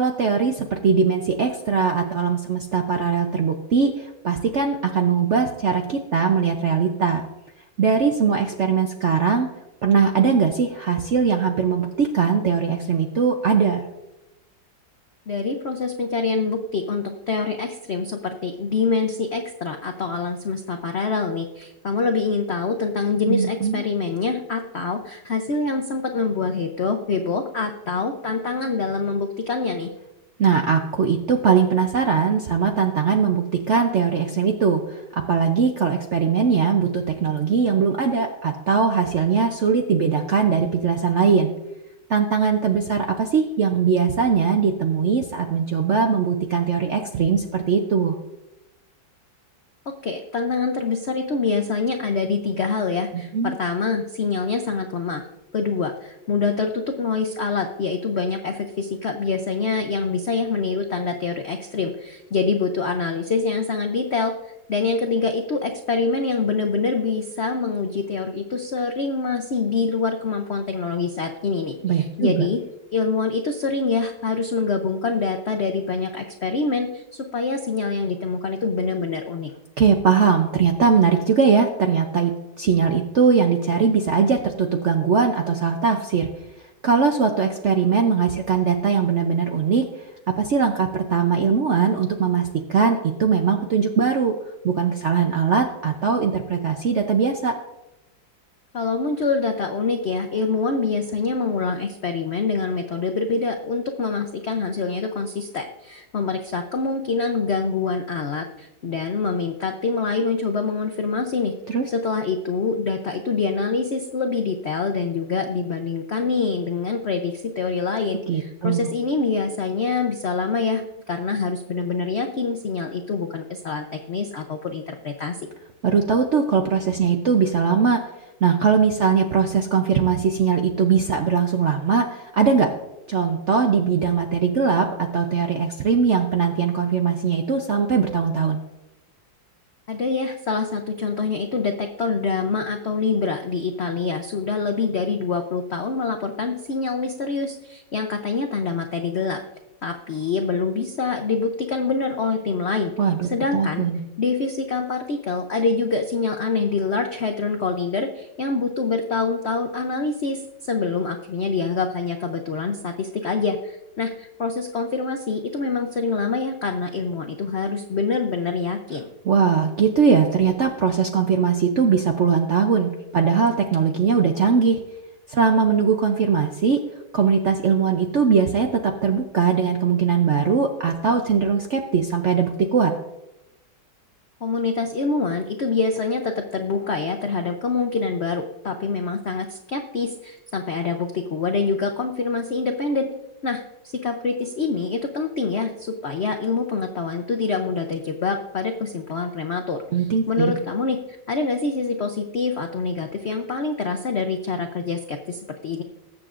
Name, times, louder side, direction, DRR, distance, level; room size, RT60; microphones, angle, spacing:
voice 1, 0.0-7.2 7.8-9.5 9.8-13.8 23.3-23.8 30.4-41.5 42.1-48.1 53.1-53.5 71.8-72.5 79.8-86.3 86.8-89.9 90.3-94.4 94.6-97.6 111.7-111.8 118.3-118.9 125.8-128.0 128.4-132.7 133.1-138.6 153.0-154.0 169.3-174.8 175.3-176.8 177.1-182.9 199.9-200.5, right 6 dB, 65° right, 4 dB, 0.7 m, -20 dB
voice 2, 15.3-29.9 50.0-55.2 55.5-72.6 72.9-79.5 98.7-111.5 111.9-125.5 139.9-149.4 149.8-152.9 153.3-153.8 154.2-169.1 184.4-193.1 193.4-199.8 200.3-201.0 201.3-205.8, left 4 dB, 70° left, 5 dB, 0.6 m, -25 dB
20.5 x 7.5 x 2.5 m, 0.95 s
omnidirectional pair, 2.0 m